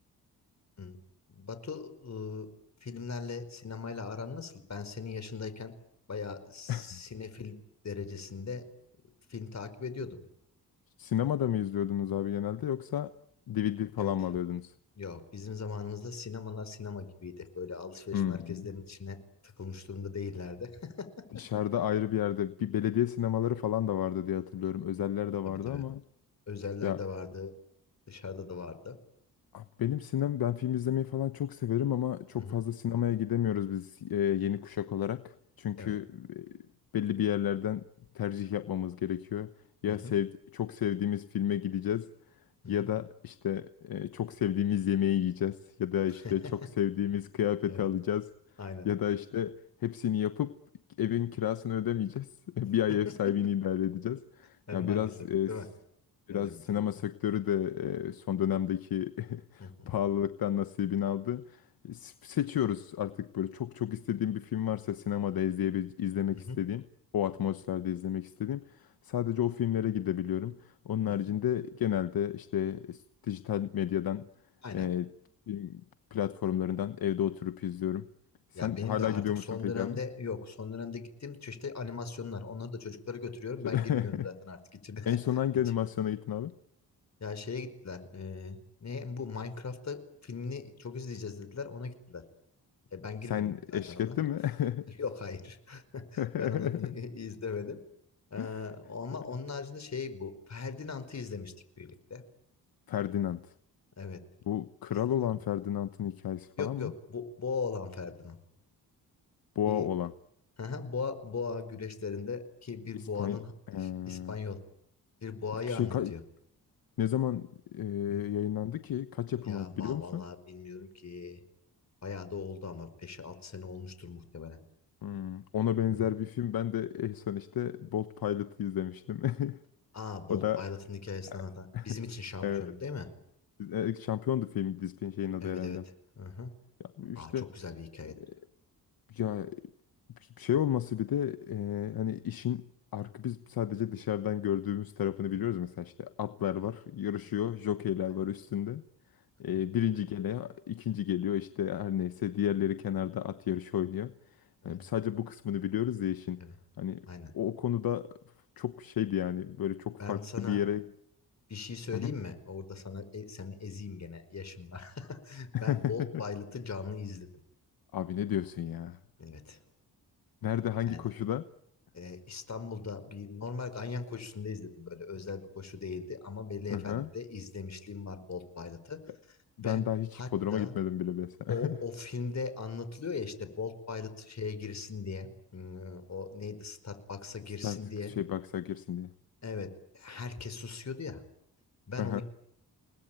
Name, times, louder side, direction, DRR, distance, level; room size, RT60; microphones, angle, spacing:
voice 1, 1.3-2.5 2.8-5.7 6.1-7.5 7.8-8.6 9.3-10.2 14.0-14.1 15.0-21.1 25.5-25.8 26.5-27.5 28.1-29.0 32.3-32.6 35.8-35.9 39.9-40.1 42.6-42.9 46.2-46.3 47.7-47.9 48.6-48.9 54.7-55.1 55.5-55.7 56.3-56.9 59.6-59.9 66.3-66.6 71.1-71.2 74.6-74.9 78.5-79.2 79.5-84.6 84.8-85.2 87.2-92.2 92.9-94.2 95.0-97.8 98.3-102.2 104.0-104.2 104.9-105.4 106.6-108.4 109.7-109.9 110.6-114.6 115.2-116.2 118.1-118.2 119.4-121.4 122.0-124.6 125.9-126.1 129.9-133.1 135.4-135.8 136.2-136.5 137.1-138.1 149.5-149.6 154.6-154.8 156.4-156.5 157.1-157.3 160.0-160.6 161.5-167.3 169.2-169.6 170.9-171.0 171.9-179.0 179.3-179.8 180.1-180.7 181.5-188.1 189.4-189.7 189.9-191.2 191.9-192.2, left 5 dB, 45° left, 11 dB, 5.1 m, -39 dB
voice 2, 6.7-7.0 11.0-13.1 13.5-14.7 18.1-18.7 21.3-26.0 26.8-27.0 29.5-36.6 36.9-37.8 38.1-39.5 39.8-42.1 42.7-48.3 48.8-50.6 51.0-52.3 52.5-55.5 56.3-66.8 67.1-74.3 74.7-75.1 75.5-75.8 76.1-78.1 78.5-80.0 83.7-84.3 85.1-86.5 93.3-94.9 96.2-96.9 98.4-98.5 102.9-103.5 104.5-106.9 109.5-110.1 112.9-113.4 113.7-114.3 115.7-116.1 117.0-120.3 125.0-129.6 130.3-130.6 131.3-131.4 131.7-132.0 132.4-132.7 133.6-135.8 137.0-137.5 139.1-139.6 140.2-142.7 142.9-148.8 149.4-154.1 154.6-156.4 156.8-157.1 157.3-158.1 158.6-160.8 161.9-162.1 165.5-166.2 167.9-169.0 170.4-171.5 176.7-177.1 179.6-181.8 187.6-187.8 188.1-189.1 192.0-192.2, left 10 dB, 70° left, 11 dB, 1.1 m, -31 dB
29.5 x 20.0 x 9.2 m, 0.73 s
cardioid pair, 90°, 37 cm